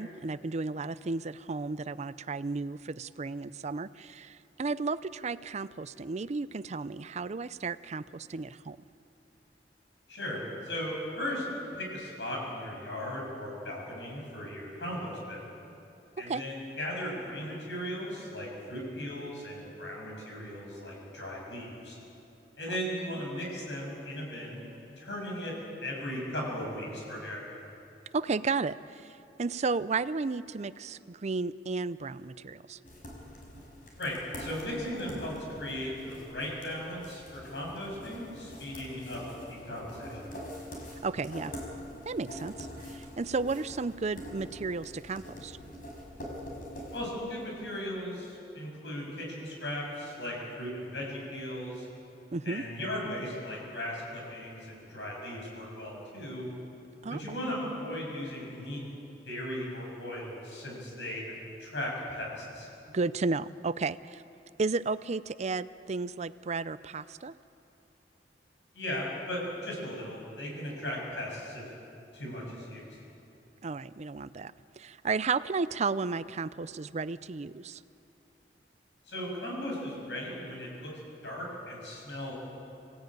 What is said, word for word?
and I've been doing a lot of things at home that I want to try new for the spring and summer. And I'd love to try composting. Maybe you can tell me, how do I start composting at home? Sure. So first, pick a spot in your yard or balcony for your compost bin. Okay. And then gather green materials like fruit peels and brown materials like dried leaves. And then you want to mix them in a bin, turning it every couple of weeks for air. Okay, got it. And so why do I need to mix green and brown materials? Right, so mixing them helps create the right balance for composting, speeding up decomposition. Okay, yeah, that makes sense. And so what are some good materials to compost? Well, some good materials include kitchen scraps like fruit and veggie peels, mm-hmm. and yard waste like grass clippings and dry leaves work well too. Oh. But you want to avoid using meat, dairy, or oil since they attract pests. Good to know. Okay. Is it okay to add things like bread or pasta? Yeah, but just a little. They can attract pests if too much is used. All right, we don't want that. All right, how can I tell when my compost is ready to use? So compost is ready when it looks dark and smells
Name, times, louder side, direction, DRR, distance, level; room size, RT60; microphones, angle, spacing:
voice 1, 0.0-8.8 16.3-16.4 28.1-29.1 29.4-32.8 41.0-41.5 42.1-45.6 52.3-52.6 57.0-57.2 62.9-64.2 64.6-67.3 73.6-77.8, right 4 dB, 40° right, 15 dB, 0.5 m, -33 dB
voice 2, 10.1-11.4 11.7-15.4 16.2-22.0 22.6-24.6 25.0-25.5 25.8-27.4 34.0-39.2 39.5-40.3 46.9-51.9 52.4-56.5 57.1-58.8 59.3-61.3 61.6-62.7 68.7-71.6 72.1-72.9 79.1-80.9 81.2-82.3, left 1 dB, 80° left, -1 dB, 7.9 m, -37 dB
sound 1, 32.8-47.7, equal, 55° left, 5.9 m, -45 dB
26.5 x 17.0 x 9.2 m, 2.7 s
head